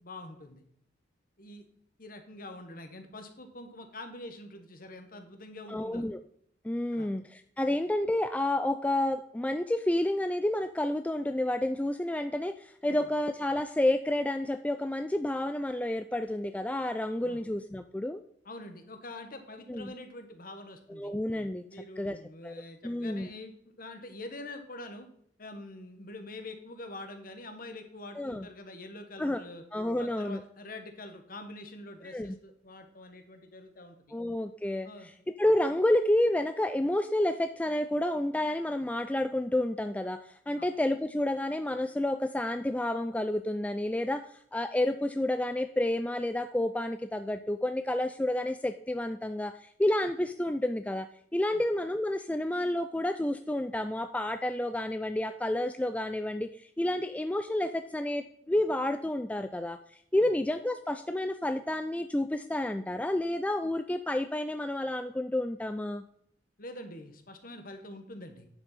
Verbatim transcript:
బావుంటుంది. ఈ ఈ రకంగా ఉండడానికి అంటే పసుపు, కుంకుమ కాంబినేషన్ ఉంటుంది చూసారా? ఎంత అద్భుతంగా ఉంటుందో. అవును. ఆ! హ్మ్. అదేంటంటే ఆహ్, ఒక మంచి ఫీలింగనేది మనకు కలుగుతూ ఉంటుంది. వాటిని చూసిన వెంటనే హ్మ్. ఇదొక చాలా సేక్రెడ్ అని చెప్పి ఒక మంచి భావన మనలో ఏర్పడుతుంది కదా! ఆ రంగుల్ని అవును. చూసినప్పుడు. అవునండి. ఒక అంటే హ్మ్. పవిత్రమైనటువంటి భావనొస్తుంది. అవునండి. మీరు చక్కగా చెప్పారు. ఆహ్, చెప్పగానే హ్మ్. ఇప్పుడు అంటే ఏదైనా కూడాను ఆహ్, హ్మ్, ఇప్పుడు మేమెక్కువగా వాడం గానీ, అమ్మాయిలెక్కువ వాడుతూ ఆ! ఉంటారు కదా! యెల్లో కలరు ఆ అవునవును. తర్వాత రెడ్ కలర్ కాంబినేషన్‌లో హ్మ్. డ్రెసెస్ వాడటం అనేటువంటివి జరుగుతా ఉంటది. ఓకే. ఆ! ఇప్పుడు రంగులకి వెనక ఎమోషనల్ ఎఫెక్ట్స్ అనేవి కూడా ఉంటాయని మనం మాట్లాడుకుంటూ ఉంటాం కదా! అంటే ఆ! తెలుపు చూడగానే మనసులో ఒక శాంతి భావం కలుగుతుందని, లేదా ఆహ్, ఎరుపు చూడగానే ప్రేమ లేదా కోపానికి తగ్గట్టు, కొన్ని కలర్స్ చూడగానే శక్తివంతంగా ఇలా అనిపిస్తూ ఉంటుంది కదా! హ్మ్. ఇలాంటివి మనం మన సినిమాల్లో కూడా చూస్తూ ఉంటాము. ఆ పాటల్లో గానివ్వండి, ఆ కలర్స్‌లో గానివ్వండి, ఇలాంటి ఎమోషనల్ ఎఫెక్ట్స్ అనేవి వాడుతూ ఉంటారు కదా! ఇవి అవును. నిజంగా స్పష్టమైన ఫలితాన్ని చూపిస్తాయంటారా? లేదా ఊరికే పైపైనే మనం అలా అనుకుంటూ ఉంటామా? లేదండి. స్పష్టమైన ఫలితం ఉంటుందండి.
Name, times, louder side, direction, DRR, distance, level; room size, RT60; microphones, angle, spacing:
voice 1, 0.0-0.6 1.4-1.6 2.0-6.1 6.9-7.1 7.7-7.8 12.9-13.0 17.2-17.4 18.4-21.1 21.7-25.1 25.4-29.6 30.0-34.1 34.8-35.1 40.5-40.7 51.5-51.6 60.2-60.3 66.6-68.5, left 2 dB, 50° left, 7 dB, 1.5 m, -45 dB
voice 2, 5.7-6.2 6.6-18.2 19.7-19.9 20.9-21.6 22.0-22.2 22.4-22.5 22.8-23.3 28.2-28.5 29.2-29.4 29.7-30.4 32.0-32.4 34.1-35.1 35.4-66.0, left 1 dB, 10° left, 9 dB, 0.3 m, -30 dB
9.8 x 7.4 x 4.1 m, 0.68 s
head